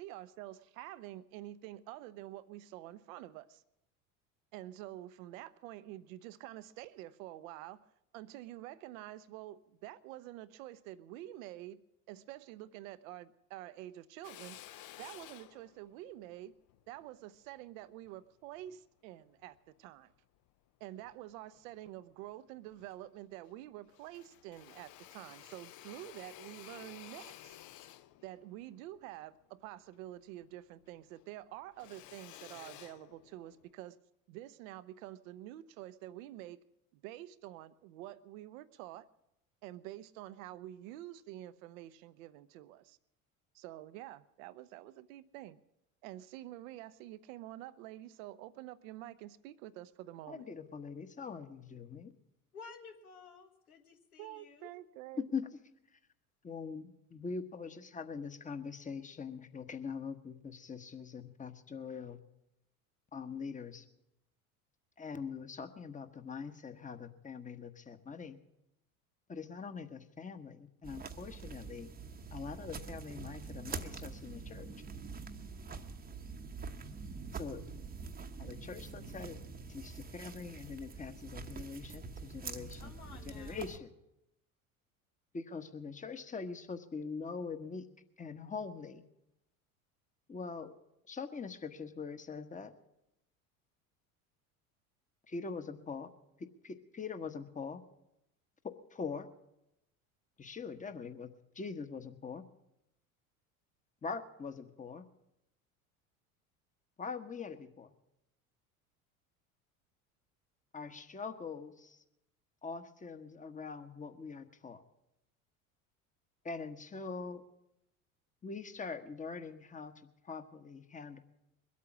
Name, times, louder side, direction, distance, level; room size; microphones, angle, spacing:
voice 1, 0.0-3.6 4.5-7.8 8.1-11.8 12.1-16.6 16.9-20.1 20.8-27.5 28.2-34.0 34.3-36.6 36.9-39.1 39.6-43.0 43.5-45.6 46.0-50.5 54.2-55.3, right 14 dB, 65° right, 0.8 m, -48 dB
Drill, 14.2-18.8 19.3-20.5 21.0-21.9 22.3-22.4 22.6-23.6 23.9-30.6 30.9-33.7, left 13 dB, 45° left, 0.6 m, -54 dB
voice 2, 50.3-52.1 55.2-55.5 56.4-62.2 63.1-63.8 65.0-68.4 69.3-71.9 72.3-74.7 77.3-77.6 78.4-79.4 79.7-82.9 83.2-83.9 85.3-87.9 88.2-89.0 90.3-90.7 91.1-92.7 95.3-96.1 96.4-97.8 98.6-99.3 100.4-102.5 104.0-105.1 107.0-107.9 110.7-112.0 112.6-114.8 116.4-117.4 118.4-119.9 120.2-121.2, left 5 dB, 20° left, 1.2 m, -43 dB
voice 3, 52.5-54.7 82.7-83.6, left 5 dB, 90° left, 1.6 m, -53 dB
sound 1, 70.8-83.8, right 4 dB, 20° right, 1.0 m, -45 dB
22.0 x 8.5 x 6.0 m
hypercardioid pair, 80°, 43 cm